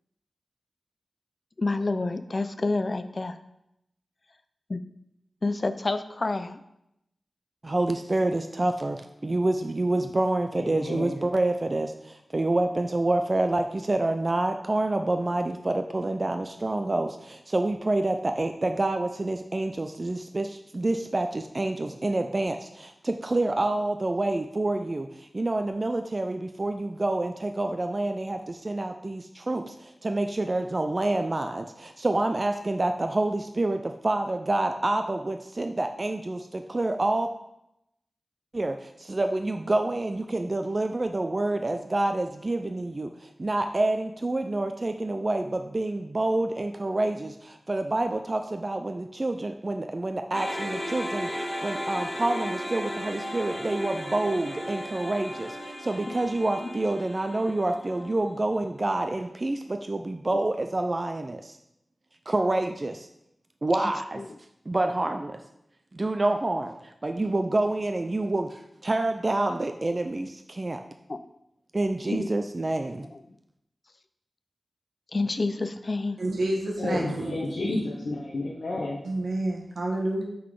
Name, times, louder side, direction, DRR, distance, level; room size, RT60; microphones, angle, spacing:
voice 1, 1.6-3.4 4.7-4.8 5.4-6.6 56.1-56.2 63.8-63.9 64.2-64.3 71.1-71.2 72.1-72.3 73.1-73.2 75.1-76.2, left 3 dB, 50° left, 10 dB, 0.4 m, -28 dB
voice 2, 7.6-37.3 38.5-61.6 62.3-63.1 63.6-64.2 64.7-65.4 65.9-70.8 71.7-73.1, right 2 dB, 40° right, 6 dB, 0.4 m, -28 dB
voice 3, 10.6-11.2 76.8-79.0, left 2 dB, 75° left, -3 dB, 0.9 m, -31 dB
sound 1, 50.3-58.6, equal, 30° left, 1.5 m, -35 dB
voice 4, 76.2-77.5 79.0-80.2, right 1 dB, 90° right, -1 dB, 1.4 m, -29 dB
5.8 x 3.9 x 4.7 m, 0.81 s
cardioid pair, 55°, 0 cm